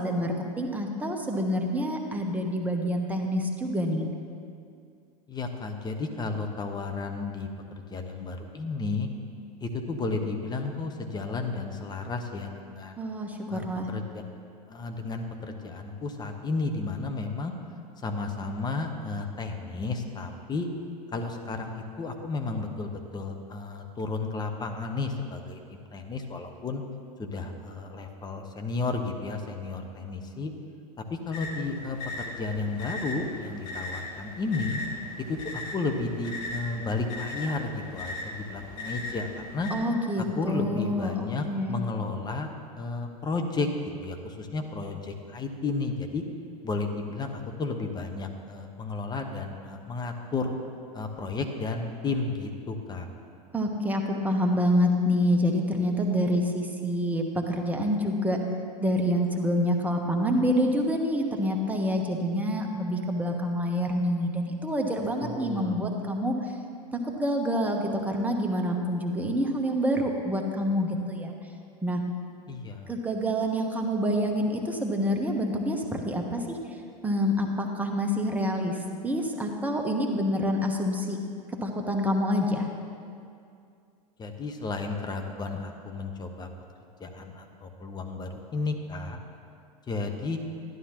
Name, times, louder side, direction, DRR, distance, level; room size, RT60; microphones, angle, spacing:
voice 1, 0.0-4.1 13.0-13.9 39.7-41.8 53.5-58.4 58.8-66.3 67.2-71.3 71.8-72.0 72.9-76.6 77.0-78.8 79.0-81.2 81.6-82.7, equal, 10° right, 2 dB, 1.1 m, -27 dB
voice 2, 5.3-7.5 7.8-9.1 9.6-13.0 13.5-14.2 14.7-17.5 18.0-20.7 21.1-26.8 27.2-30.5 31.1-34.8 35.3-39.7 40.4-42.5 42.8-43.7 44.0-46.2 46.6-50.5 50.9-53.1 65.2-65.8 72.5-72.9 84.2-86.5 87.0-89.2 89.9-90.4, left 3 dB, 20° left, 4 dB, 1.0 m, -33 dB
sound 1, 31.3-39.7, left 2 dB, 55° left, 2.1 m, -38 dB
11.5 x 11.0 x 3.0 m, 2.4 s
hypercardioid pair, 95°, 20 cm